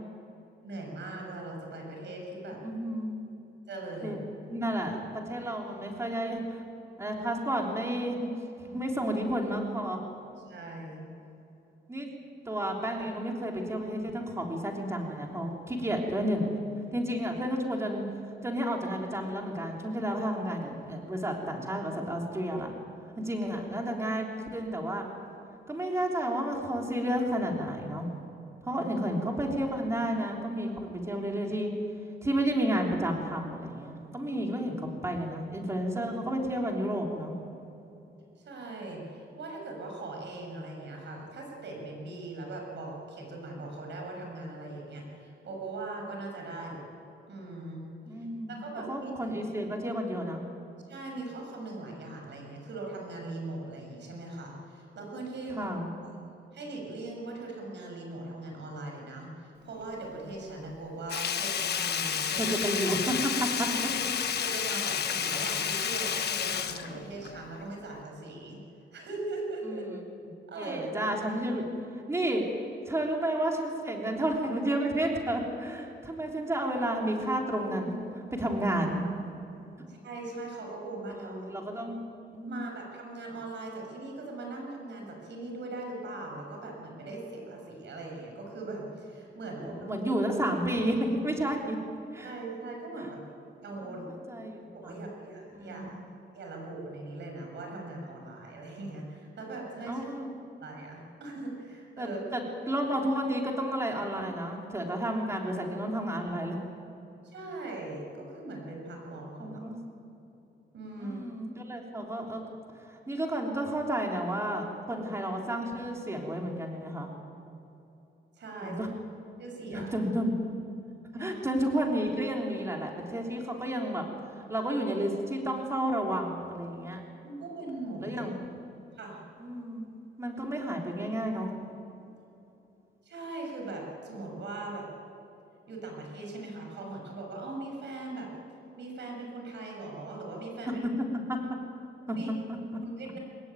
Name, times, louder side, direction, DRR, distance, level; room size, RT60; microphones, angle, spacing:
voice 1, 0.6-2.6 3.7-4.2 10.5-11.1 38.4-46.8 47.3-47.9 48.5-49.3 50.9-55.7 56.0-56.1 56.5-62.6 64.0-64.1 64.4-68.6 68.9-69.9 70.5-71.1 79.9-81.4 82.5-89.8 92.2-93.2 93.6-94.1 94.7-96.0 96.3-100.1 100.6-102.2 107.2-109.6 110.7-111.2 118.4-118.8 119.4-119.9 121.2-121.4 127.2-128.2 129.0-129.2 133.0-134.9 135.7-138.3 138.7-140.9 142.1-142.3 142.8-143.2, right 2 dB, 70° right, 1 dB, 7.3 m, -40 dB
voice 2, 2.6-3.2 4.0-4.2 4.5-6.6 7.0-8.3 8.7-10.0 11.9-12.1 12.4-16.5 16.9-18.0 18.4-22.7 23.2-25.1 25.7-28.1 28.6-31.7 32.2-37.3 48.1-48.6 48.9-50.4 55.5-55.9 62.4-63.7 69.6-69.9 70.6-71.7 72.1-72.4 72.8-78.0 78.3-79.0 81.2-82.0 82.3-82.6 89.6-91.8 92.1-92.3 93.0-93.1 93.8-93.9 94.3-94.6 94.8-95.0 95.5-96.1 99.9-100.3 102.0-106.6 109.4-110.0 111.0-112.4 112.9-117.1 118.6-118.9 119.7-120.3 121.1-124.0 124.3-127.0 128.0-128.5 129.4-129.9 130.2-131.6 141.3-141.4 142.1-142.8, right 1 dB, 15° right, 0 dB, 3.4 m, -31 dB
Sink (filling or washing), 61.1-67.6 68.0-68.1, left 7 dB, 60° left, 1.3 m, -31 dB
23.5 x 21.0 x 9.3 m, 2.9 s
wide cardioid pair, 175°, 19 cm